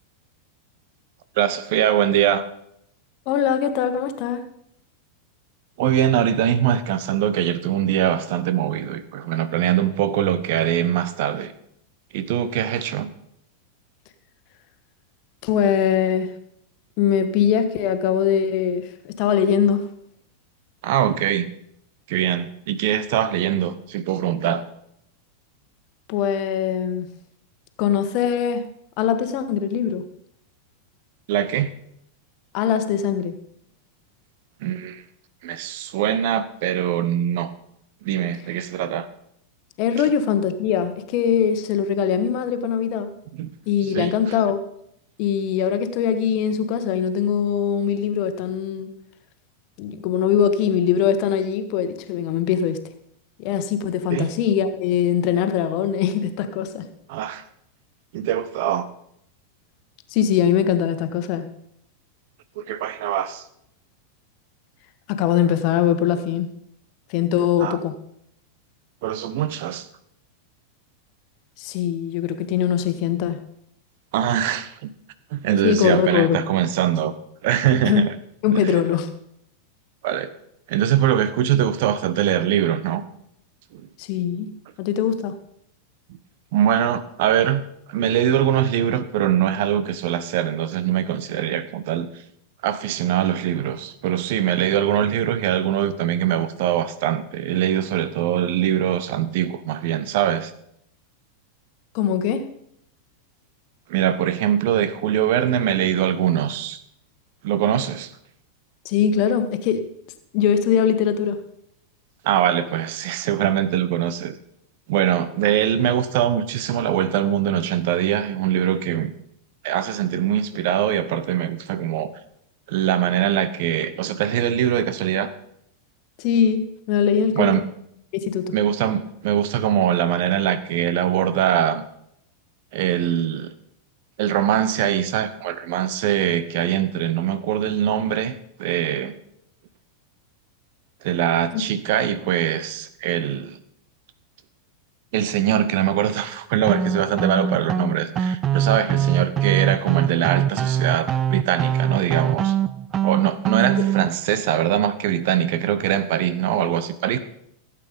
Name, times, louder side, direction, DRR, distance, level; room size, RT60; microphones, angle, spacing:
voice 1, 1.4-2.4 5.8-11.5 12.1-13.1 20.8-21.5 22.1-24.6 31.3-31.7 34.6-35.0 35.4-37.5 38.0-39.1 43.3-43.5 43.8-44.1 54.1-54.3 57.1-57.4 58.1-58.9 62.6-63.4 67.6-67.8 69.0-69.9 74.1-74.9 75.3-77.1 77.4-78.1 78.6-78.7 80.0-80.3 80.7-83.0 83.7-83.9 86.5-87.6 87.9-92.1 92.6-100.5 103.9-106.8 107.4-108.1 112.2-114.3 114.9-119.1 119.6-122.1 122.7-125.3 127.3-127.6 128.5-131.8 132.7-133.5 134.2-139.1 141.0-143.6 145.1-152.6 153.0-157.2, right 10 dB, 50° right, 14 dB, 0.9 m, -22 dB
voice 2, 3.3-4.4 15.4-16.3 17.0-19.9 26.1-27.1 27.8-28.7 29.0-30.0 32.5-33.4 39.8-43.1 43.7-44.6 45.2-48.9 49.8-52.8 53.4-56.9 60.1-61.5 65.1-66.5 67.1-68.0 71.6-73.4 75.6-76.4 77.8-78.0 78.4-79.1 84.0-84.5 84.8-85.3 101.9-102.5 108.8-109.9 110.3-111.4 126.2-127.6 128.1-128.5 141.5-141.6, left 8 dB, 45° left, 9 dB, 1.3 m, -21 dB
sound 1, 146.7-154.1, right 9 dB, 25° right, 0.5 m, -22 dB
16.0 x 8.5 x 5.2 m, 0.75 s
figure-of-eight pair, 90°, 0 cm